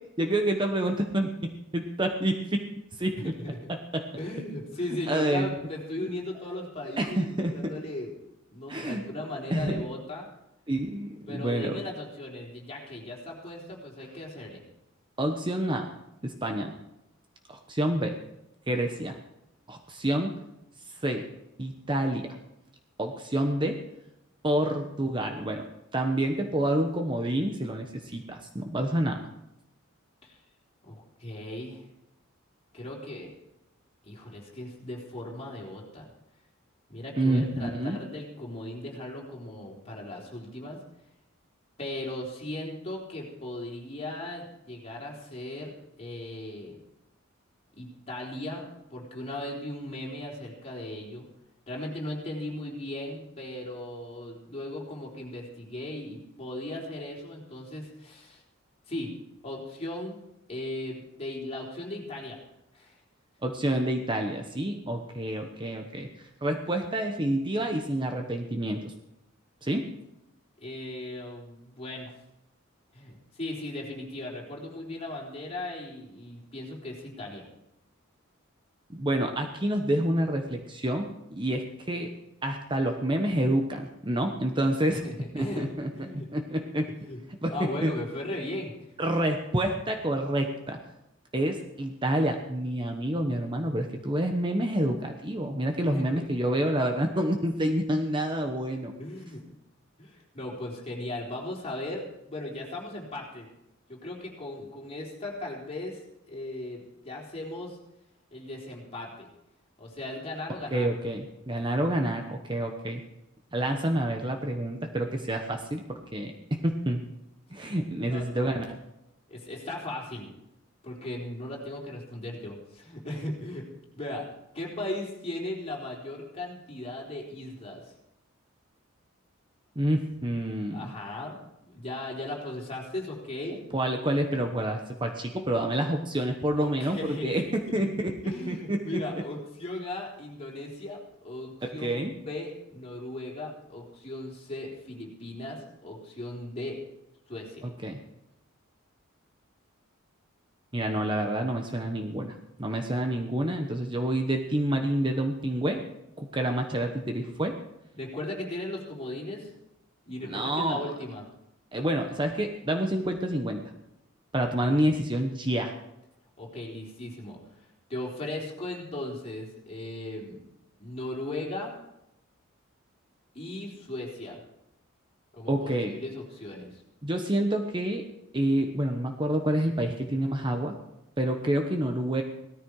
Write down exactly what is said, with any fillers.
Yo creo que esta pregunta también está difícil. Sí, sí, yo ya me estoy uniendo a todos los países, dándole, no sé, de alguna manera de bota. Sí, pero bueno. Dime las opciones, ya que ya está puesta, pues hay que hacerle. Opción A, España. Opción B, Grecia. Opción C, Italia. Opción D, Portugal. Bueno, también te puedo dar un comodín si lo necesitas, no pasa nada. Ok, creo que, híjole, es que es de forma de bota. Mira que voy a tratar del comodín dejarlo como para las últimas, pero siento que podría llegar a ser eh, Italia, porque una vez vi un meme acerca de ello. Realmente no entendí muy bien, pero luego como que investigué y podía hacer eso, entonces sí, opción eh, de la opción de Italia. Opción de Italia, ¿sí? Ok, ok, ok. Respuesta definitiva y sin arrepentimientos, ¿sí? Eh, bueno, sí, sí, definitiva. Recuerdo muy bien la bandera y, y pienso que es Italia. Bueno, aquí nos deja una reflexión y es que hasta los memes educan, ¿no? Entonces... ah, bueno, me fue re bien. Respuesta correcta. Es Italia, mi amigo, mi hermano, pero es que tú ves memes educativos. Mira que los memes que yo veo, la verdad, no me enseñan nada bueno. No, pues genial. Vamos a ver, bueno, ya estamos en parte. Yo creo que con, con esta tal vez eh, ya hacemos el desempate. O sea, es ganar o ganar. Ok, ok. Ganar o ganar, ok, ok. Lánzame a ver la pregunta, espero que sea fácil porque necesito ganar. Es, está fácil. Porque no la tengo que responder yo. Vea, ¿qué país tiene la mayor cantidad de islas? Mm-hmm. Ajá, ¿Ya, ya la procesaste, ok? ¿Cuál, cuál es? Pero para, para chico, pero dame las opciones por lo menos, porque... Mira, opción A, Indonesia, opción okay. B, Noruega, opción C, Filipinas, opción D, Suecia. Ok. Mira, no, la verdad no me suena ninguna. No me suena ninguna, entonces yo voy de Team Marín de Don Pingüe, Cucaramachara Titirifue. Recuerda que tienen los comodines y recuerda no. que la última. Eh, bueno, ¿sabes qué? Dame un cincuenta cincuenta para tomar mi decisión ya. Ok, listísimo. Te ofrezco entonces eh, Noruega y Suecia como ok. posibles opciones. Yo siento que, eh, bueno, no me acuerdo cuál es el país que tiene más agua, pero creo que Noruega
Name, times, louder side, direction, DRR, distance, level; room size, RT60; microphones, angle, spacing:
voice 1, 0.2-2.6 2.9-3.3 3.9-4.1 5.1-5.5 7.0-7.7 8.7-9.0 9.5-9.8 10.7-11.8 15.2-15.9 16.2-16.7 17.5-18.2 18.7-19.2 19.7-20.3 21.0-21.2 21.6-22.3 23.0-23.8 24.4-25.7 25.9-29.2 37.2-38.0 63.4-68.9 69.6-69.8 78.9-82.1 82.4-85.0 85.3-86.9 87.4-87.9 89.0-90.8 91.3-98.9 110.7-113.0 113.5-117.0 117.5-118.7 129.8-130.9 133.7-138.1 138.5-138.8 141.6-142.1 147.8-148.0 150.7-155.8 156.2-157.5 160.2-160.9 161.7-163.6 164.3-165.7 175.5-176.0 177.0-178.1 178.3-180.8 181.2-182.2, right 1 dB, 25° right, 4 dB, 1.1 m, -28 dB
voice 2, 3.2-3.7 4.2-8.1 8.5-10.3 11.3-14.6 30.2-30.4 30.9-31.8 32.7-33.3 34.0-36.1 36.9-40.8 41.8-46.8 47.7-51.2 51.7-58.4 58.9-59.1 59.4-60.2 60.5-62.4 62.7-63.0 70.6-72.1 72.9-77.4 84.9-86.3 87.0-87.2 87.5-88.7 95.8-96.2 99.0-99.4 100.0-103.5 103.9-106.0 106.3-107.8 108.3-109.3 109.8-110.9 117.5-118.5 119.3-120.3 120.8-123.7 123.9-124.3 124.5-127.9 130.7-133.6 136.6-137.9 138.2-146.8 147.3-147.7 157.9-159.5 160.0-161.2 166.4-170.5 170.8-171.8 173.3-174.4 175.3-176.8, left 1 dB, 30° left, -2 dB, 3.9 m, -37 dB
17.5 x 13.5 x 4.8 m, 0.87 s
head